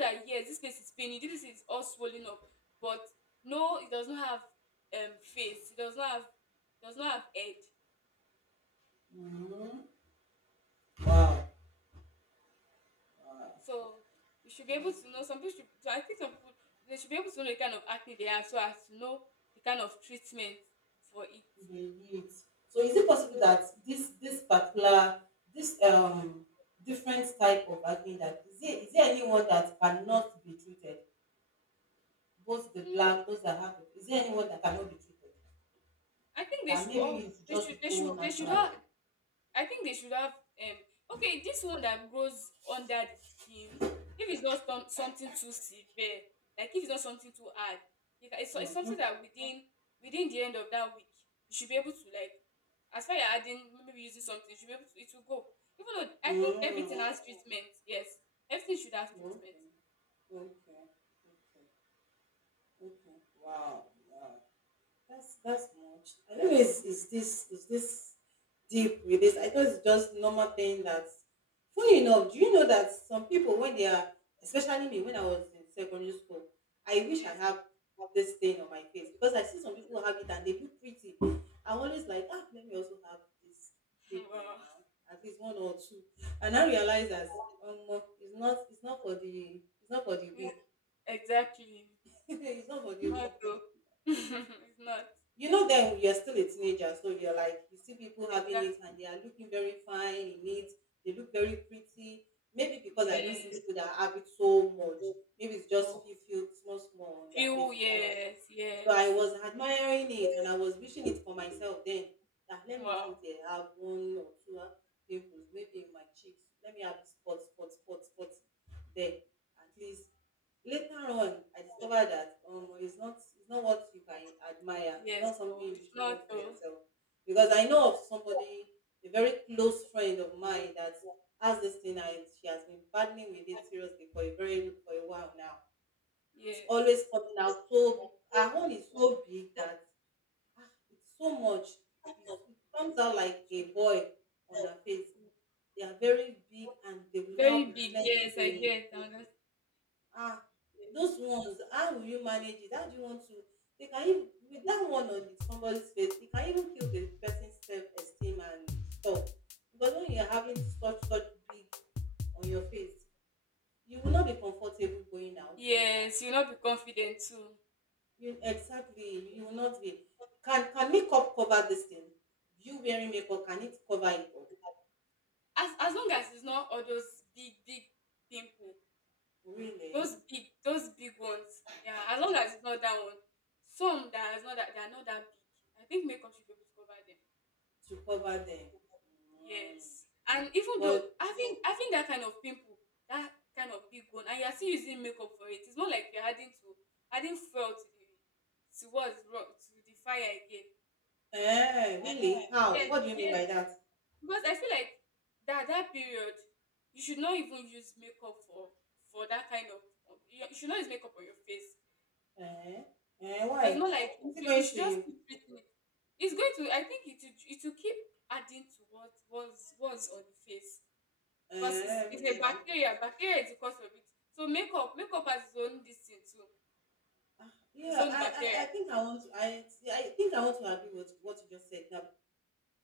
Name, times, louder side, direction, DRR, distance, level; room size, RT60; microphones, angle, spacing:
voice 1, 0.0-2.4 2.8-3.0 3.4-4.4 4.9-6.2 6.8-7.5 13.7-14.0 14.4-15.5 15.8-16.5 16.9-19.2 19.7-20.5 21.1-21.4 32.8-33.2 36.3-37.2 37.5-38.8 39.5-40.3 40.6-40.8 41.1-42.4 42.7-43.1 43.5-43.8 44.2-46.2 46.6-47.8 48.3-49.6 50.0-50.9 51.5-52.3 52.9-55.4 55.8-58.0 58.5-59.1 59.4-59.5 77.2-77.3 78.0-78.1 84.1-84.7 87.3-87.5 90.4-90.5 91.1-91.8 93.1-93.6 94.1-95.1 98.3-98.6 103.0-103.6 105.0-105.1 105.8-106.0 107.3-108.9 110.2-110.5 112.7-113.2 121.7-121.9 125.0-126.6 128.3-128.4 130.6-130.7 131.0-131.1 133.5-133.6 136.4-136.7 138.0-138.1 138.3-138.5 139.6-139.7 142.0-142.4 144.5-144.7 145.2-145.3 146.6-146.7 147.4-149.2 150.8-151.0 165.6-167.5 174.6-174.7 175.6-177.0 177.4-177.8 178.3-178.7 179.9-181.4 181.8-183.1 183.8-185.2 185.9-186.3 186.9-187.0 189.5-189.8 190.3-192.6 193.1-193.3 193.6-196.7 197.1-197.7 198.8-199.5 200.1-200.6 202.0-202.5 202.7-202.9 203.2-203.4 204.2-204.9 205.5-206.3 207.0-208.7 209.1-209.8 210.3-211.6 213.6-215.6 216.2-218.0 218.3-218.6 218.9-219.5 219.8-220.2 220.5-220.6 221.6-223.9 224.4-226.4 228.0-228.6, left 3 dB, 25° left, 3 dB, 2.1 m, -36 dB
voice 2, 9.1-9.8 11.0-11.4 13.2-13.5 21.7-22.3 22.7-25.2 25.5-26.4 26.9-28.3 28.6-30.5 30.8-31.0 32.5-34.9 36.7-38.6 41.1-41.2 43.7-44.0 45.0-45.3 48.6-48.9 56.3-57.0 59.2-59.4 60.3-60.8 62.8-62.9 63.4-63.8 64.1-64.4 65.1-66.0 66.3-67.4 67.7-67.9 68.7-71.0 71.8-74.1 74.5-76.4 76.9-77.6 78.1-81.4 81.6-83.2 84.1-84.2 85.2-87.3 87.6-88.6 88.8-89.6 89.9-90.5 92.3-93.2 95.4-97.5 97.9-98.7 99.0-100.7 101.0-102.2 102.5-103.4 103.7-105.0 105.4-105.9 106.3-107.4 107.9-108.1 108.9-112.1 112.5-112.9 113.2-114.7 115.1-116.0 116.6-116.9 117.3-118.3 119.0-119.1 119.8-120.0 120.6-123.1 123.5-123.8 124.1-126.8 127.3-128.6 129.1-130.9 131.4-133.9 134.1-135.6 136.7-138.0 138.3-139.7 141.2-141.7 142.7-144.1 144.6-145.0 145.8-147.6 147.9-148.1 148.4-148.6 150.1-150.4 150.9-153.4 153.8-154.2 154.5-158.7 159.0-159.2 159.8-161.2 161.5-161.6 162.4-162.9 163.9-165.6 168.2-169.9 170.4-172.0 172.6-174.4 179.5-180.0 181.7-182.1 188.1-188.7 189.3-189.8 190.8-191.0 201.3-203.6 212.4-212.8 213.2-213.8 214.4-215.0 221.5-222.3 227.4-227.5 227.8-232.1, right 1 dB, 30° right, 1 dB, 2.5 m, -32 dB
sound 1, 155.4-155.8 156.1-157.7 158.0-159.6 159.9-162.9, left 4 dB, 85° left, 0.7 m, -40 dB
19.5 x 7.0 x 3.1 m, 0.30 s
head